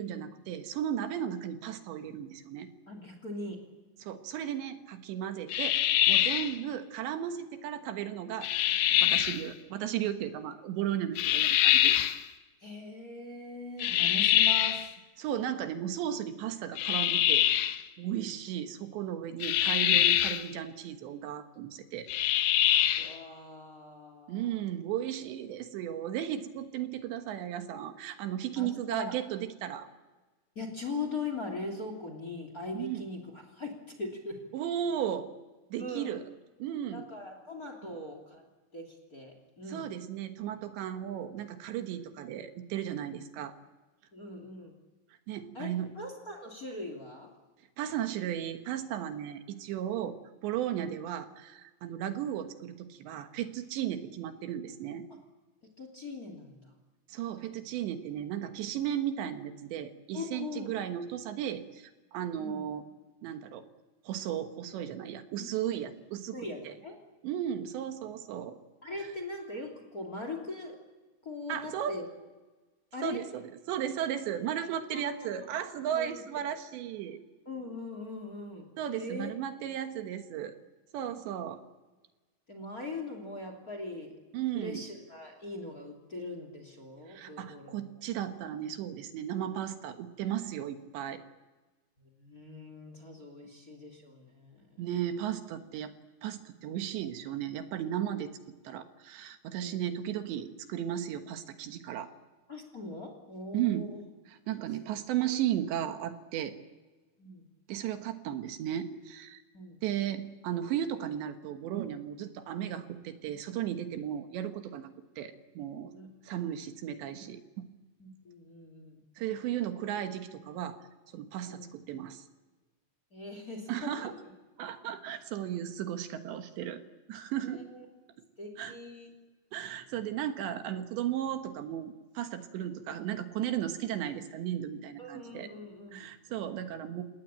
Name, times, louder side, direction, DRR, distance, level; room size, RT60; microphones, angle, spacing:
voice 1, 0.0-2.7 4.0-5.8 6.1-11.9 15.2-17.5 18.0-22.1 24.3-29.9 32.7-33.1 34.5-35.3 35.7-36.2 36.6-37.1 39.7-43.5 45.3-45.9 47.8-50.2 50.4-55.1 57.1-62.8 63.2-63.6 64.0-66.4 66.6-66.7 67.2-68.6 71.5-71.9 73.0-77.2 78.8-80.5 80.9-81.6 84.3-84.8 87.1-91.2 94.8-95.9 96.2-98.3 98.6-102.1 103.5-103.9 104.3-106.5 107.7-109.4 109.8-114.9 115.2-115.9 116.2-117.7 119.2-120.8 121.1-122.2 123.7-124.1 124.6-126.8 127.1-127.7 128.6-128.8 129.5-135.5 135.9-137.0, right 10 dB, 80° right, 8 dB, 3.6 m, -35 dB
voice 2, 2.9-3.6 12.6-14.9 18.1-18.3 23.0-24.5 28.6-29.2 30.5-33.2 33.5-34.4 35.8-36.2 36.9-38.4 38.7-39.8 44.1-44.7 45.5-47.3 50.8-51.0 51.9-52.1 55.8-56.7 60.1-60.7 62.4-62.7 65.4-65.5 66.3-67.0 68.8-70.8 71.2-72.1 72.9-73.2 75.4-75.5 75.9-76.1 77.4-79.3 82.5-84.1 84.5-87.9 92.0-94.7 99.6-100.0 102.5-104.0 105.1-105.3 107.2-107.4 109.5-109.8 115.9-116.1 118.0-119.0 121.4-121.7 123.1-124.1 127.4-127.8 128.4-129.1 132.5-132.7 135.0-136.1, left 2 dB, 25° left, 6 dB, 2.8 m, -41 dB
sound 1, 5.5-6.6 8.4-9.4 11.2-12.2 13.8-14.9 16.8-17.8 19.4-20.5 22.1-23.2, left 12 dB, 75° left, 2.6 m, -24 dB
29.0 x 18.5 x 9.0 m, 1.2 s
omnidirectional pair, 5.1 m